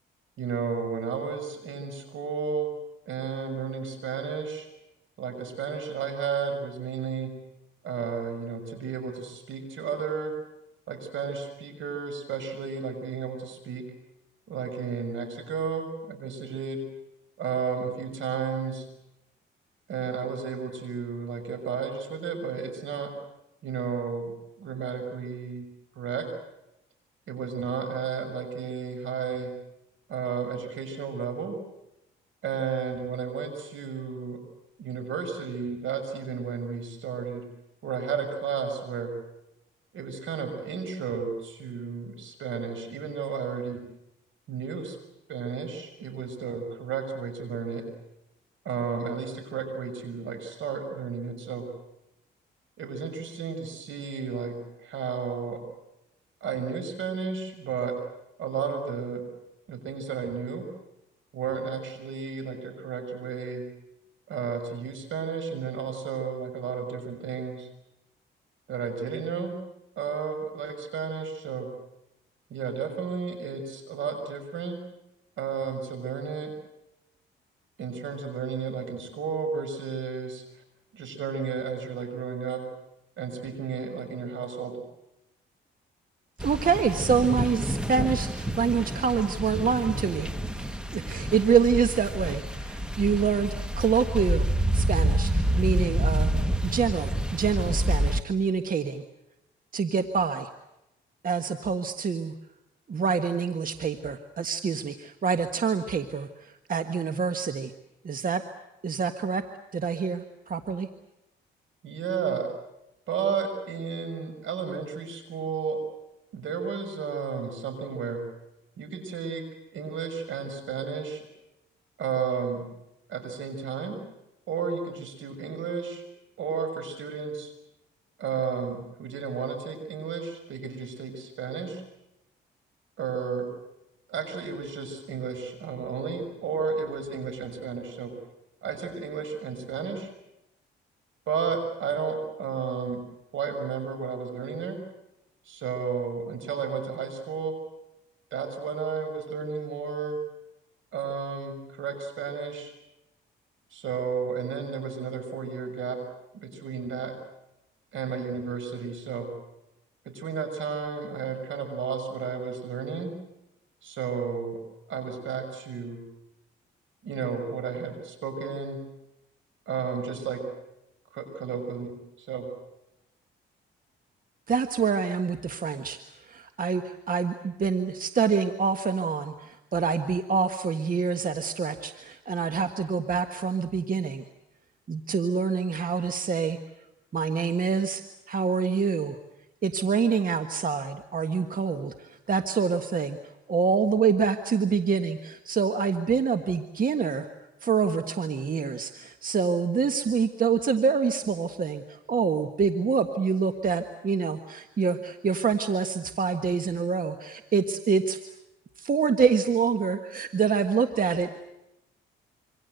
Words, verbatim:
You know, when I was in school and learning Spanish, like the Spanish that I had was mainly, uh, you know, to be able to speak to other like Spanish speakers, especially like being able to speak like in Mexico. I visited um, a few times and I was able to like get by just with it, but it's not, you know, grammatically correct. It was not at like a high uh, educational level. And when I went to university, that's even when we started, where I had a class where it was kind of intro to Spanish. Even though I already knew Spanish, it was the correct way to learn it. Um, at least the correct way to like start learning it. So it was interesting to see like how I knew Spanish, but a lot of the, the things that I knew weren't actually like the correct way uh, to use Spanish. And then also like a lot of different things that I didn't know of like Spanish. So yeah, definitely it's a lot different um, to learn it in terms of learning it like in school versus just learning it as you're like growing up and speaking it like in your household. Okay, so my Spanish language colleagues weren't lying to me. It really is that way. You learned colloquial Spanish, meaning uh, general, general Spanish, communicating to get by, as opposed to write an English paper, excuse me, write a term paper at university. Is that, is that correct? Did I hear properly? Yeah, but in elementary school, there was um, something where you could take English and Spanish um, at the same time, or you could just do English, or for students um, who didn't want to take English, they could just take Spanish, or actually it was just English um, only, or it was English and Spanish. So I took English and Spanish, but I don't um, quite remember what I was learning there. So until I went to high school, that's when I was learning more um, correct Spanish. So, and then there was another four-year gap between that and my university. So between that time, I had kind of lost what I was learning. So I was back to, you know, what I had spoken, um, just like colloquially. So that's where I am with the French. I, I've been studying off and on, but I'd be off for years at a stretch, and I'd have to go back from the beginning to learning how to say, my name is, how are you? It's raining outside, are you cold? That sort of thing, all the way back to the beginning. So I've been a beginner for over twenty years. So this week, though, it's a very small thing. Oh, big whoop, you looked at, you know, your, your French lessons five days in a row. It's, it's four days longer than I've looked at it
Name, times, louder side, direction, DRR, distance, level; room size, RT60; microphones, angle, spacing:
voice 1, 0.4-2.7 3.1-4.7 5.2-7.3 7.8-10.4 10.9-13.9 14.5-16.8 17.4-18.8 19.9-23.1 23.6-25.7 25.9-26.3 27.3-29.5 30.1-31.6 32.4-34.4 34.8-37.5 37.8-39.1 39.9-43.8 44.5-45.0 45.3-47.9 48.6-51.7 52.8-55.6 56.4-58.0 58.4-59.3 59.7-60.7 61.3-63.7 64.3-67.7 68.7-69.6 70.0-71.7 72.5-74.8 75.4-76.5 77.8-80.4 80.9-82.6 83.2-84.8 111.8-112.5 113.1-115.8 116.3-118.2 118.8-119.5 119.7-121.3 122.0-122.7 123.1-124.0 124.5-126.0 126.4-127.5 128.2-131.8 133.0-133.5 134.1-138.2 138.6-140.1 141.3-143.0 143.3-144.8 145.5-147.6 148.3-150.2 150.9-152.7 153.7-156.0 156.3-157.2 157.9-159.3 160.0-163.1 163.8-164.6 164.9-166.0 167.0-168.8 169.7-170.4 171.1-172.5, right 6 dB, 75° right, 8 dB, 6.4 m, -32 dB
sound 1, 86.4-98.2, right 1 dB, 5° right, 1.3 m, -28 dB
voice 2, 86.4-99.0 99.7-100.5 101.2-102.3 102.9-107.7 108.0-108.4 108.8-109.4 109.7-110.9 174.5-184.2 184.9-186.6 187.1-188.0 188.3-189.2 189.6-197.3 197.6-208.2 208.8-211.4, right 6 dB, 45° right, 9 dB, 1.5 m, -26 dB
26.5 x 25.0 x 8.0 m, 0.89 s
cardioid pair, 90°, 20 cm